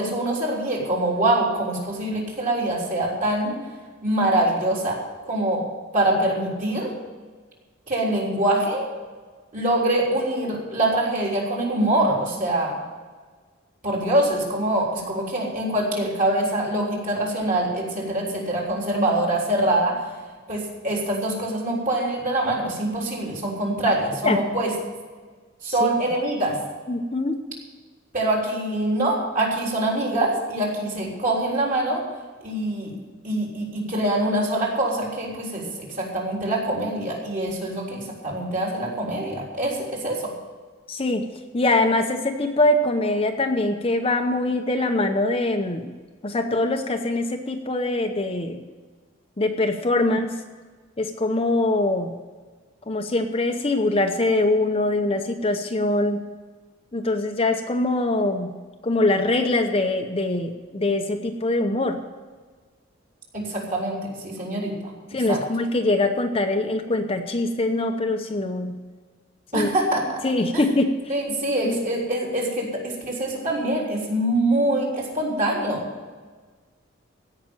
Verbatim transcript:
Eso uno se ríe como, wow, ¿cómo es posible que la vida sea tan maravillosa como para permitir que el lenguaje logre unir la tragedia con el humor? O sea, por Dios, es como, es como que en cualquier cabeza lógica, racional, etcétera, etcétera, conservadora, cerrada, pues estas dos cosas no pueden ir de la mano, es imposible, son contrarias, son opuestas, son sí. enemigas. Uh-huh. Pero aquí no, aquí son amigas y aquí se cogen la mano y, y, y crean una sola cosa que pues es exactamente la comedia, y eso es lo que exactamente hace la comedia, es, es eso. Sí, y además ese tipo de comedia también que va muy de la mano de, o sea, todos los que hacen ese tipo de, de, de performance, es como, como siempre, sí, burlarse de uno, de una situación. Entonces ya es como, como las reglas de, de, de ese tipo de humor. Exactamente, sí, señorita. Sí, Exacto. No es como el que llega a contar el, el cuentachistes, no, pero si no... Sí, sí. sí, sí es, es, es, que, es que es eso también, es muy espontáneo.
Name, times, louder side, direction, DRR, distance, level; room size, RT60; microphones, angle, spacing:
voice 1, 0.0-3.6 4.0-5.0 5.3-6.9 7.9-8.9 9.5-12.7 13.8-20.0 20.5-24.7 25.6-26.6 28.1-32.0 32.4-32.9 33.2-40.3 63.3-64.8 65.3-65.4 69.5-70.2 70.5-70.6 71.1-75.9, right 1 dB, 40° right, -2 dB, 3.7 m, -24 dB
voice 2, 26.9-27.4 40.9-41.2 41.5-45.9 46.2-48.6 49.4-50.4 51.0-52.2 52.9-56.2 56.9-58.5 58.8-62.0 65.1-68.7 69.5-69.7 70.2-71.0 71.6-71.7, left 2 dB, 30° left, 5 dB, 0.8 m, -23 dB
16.0 x 5.9 x 9.0 m, 1.4 s
head